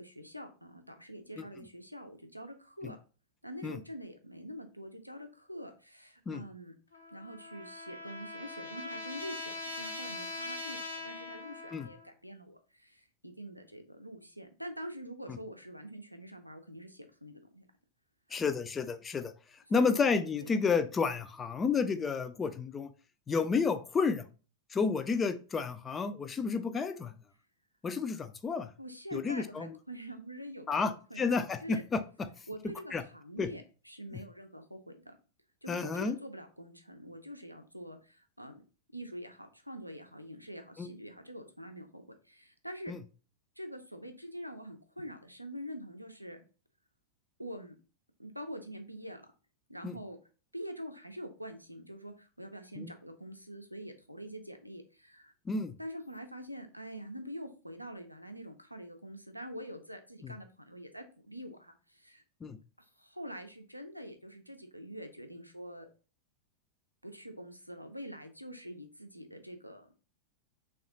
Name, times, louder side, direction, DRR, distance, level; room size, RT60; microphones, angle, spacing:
voice 1, 0.0-3.0 3.4-6.7 7.1-17.7 19.8-19.9 20.4-20.9 28.8-31.8 32.5-35.1 35.6-38.5 38.9-42.9 43.6-46.4 47.4-47.8 48.2-49.3 49.7-50.2 50.5-55.3 55.8-62.2 62.8-65.9 67.0-69.9, equal, 90° right, 6 dB, 0.5 m, -45 dB
Trumpet, 6.9-12.1, left 2 dB, 80° left, 0.7 m, -42 dB
voice 2, 18.3-19.3 19.7-22.9 23.3-24.2 24.7-27.1 27.8-28.7 29.1-29.7 30.7-32.0 32.9-33.0 33.4-33.5 34.1-34.2 35.7-36.1 40.8-40.9 42.9-43.0 49.8-49.9 52.7-52.9 55.5-55.7 60.2-60.3 62.4-62.6, left 5 dB, 20° left, 11 dB, 0.4 m, -31 dB
3.5 x 2.3 x 3.7 m, 0.35 s
figure-of-eight pair, 90°, 0 cm